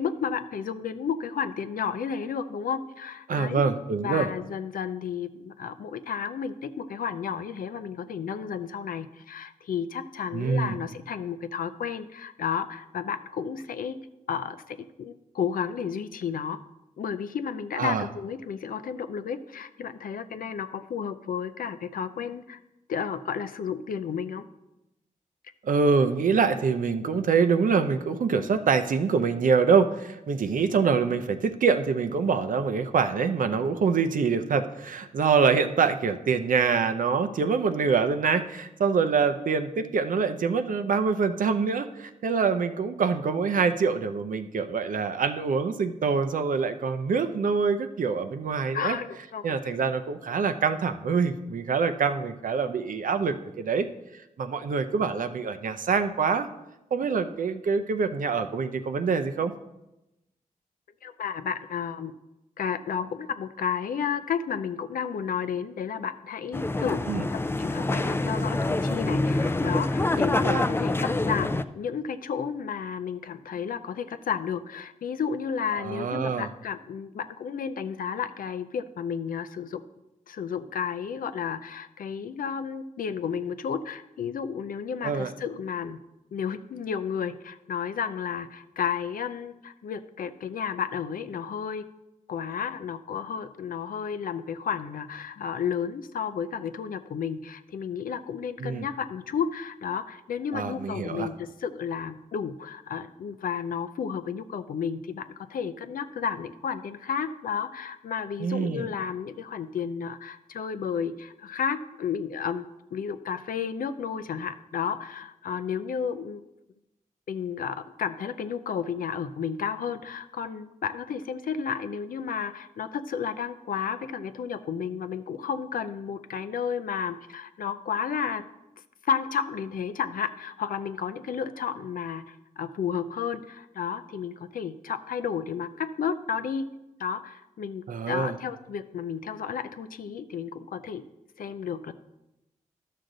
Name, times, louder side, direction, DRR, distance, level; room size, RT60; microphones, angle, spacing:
voice 1, 0.0-3.6 4.0-14.0 14.3-16.6 17.0-22.6 22.9-24.5 48.7-49.8 61.0-62.2 62.6-79.8 80.3-86.0 86.3-91.9 92.3-116.4 117.3-128.4 129.0-136.7 137.0-141.0 141.4-141.9, left 7 dB, 80° left, 12 dB, 0.5 m, -32 dB
voice 2, 3.3-4.3 10.3-10.7 17.8-18.1 25.6-49.0 49.4-53.9 54.1-56.5 56.9-59.5 67.1-67.3 70.4-70.6 75.7-76.5 85.0-85.3 98.6-98.9 100.5-101.3 108.4-108.9 137.9-138.3, right 5 dB, 70° right, 10 dB, 0.6 m, -25 dB
sound 1, 66.5-71.6, left 2 dB, 15° left, 0.4 m, -26 dB
12.0 x 6.5 x 3.9 m, 0.94 s
cardioid pair, 80°, 14 cm